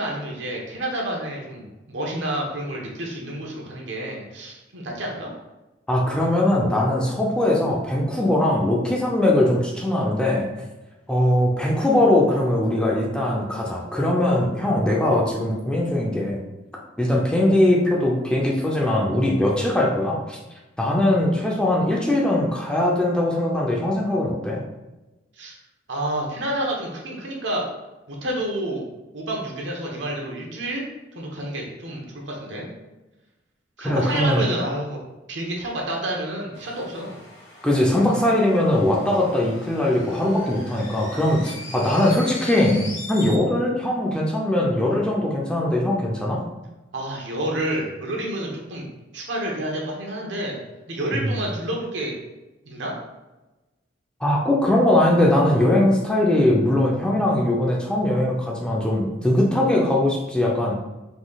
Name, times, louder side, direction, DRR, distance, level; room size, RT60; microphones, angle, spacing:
voice 1, 0.0-5.3 25.3-25.6 25.9-27.7 28.1-28.9 29.1-30.8 31.1-32.7 33.8-35.0 35.3-37.2 46.9-48.9 49.1-50.6 50.9-52.1 52.6-52.9, right 1 dB, 75° right, -1 dB, 1.0 m, -29 dB
voice 2, 5.9-10.5 11.1-16.4 17.0-20.4 20.8-24.6 33.8-34.4 37.6-46.4 51.1-51.4 54.2-60.7, left 1 dB, 5° left, -3 dB, 0.5 m, -21 dB
sound 1, 36.5-43.4, left 2 dB, 85° left, 1.2 m, -40 dB
4.0 x 2.7 x 3.9 m, 1.1 s
head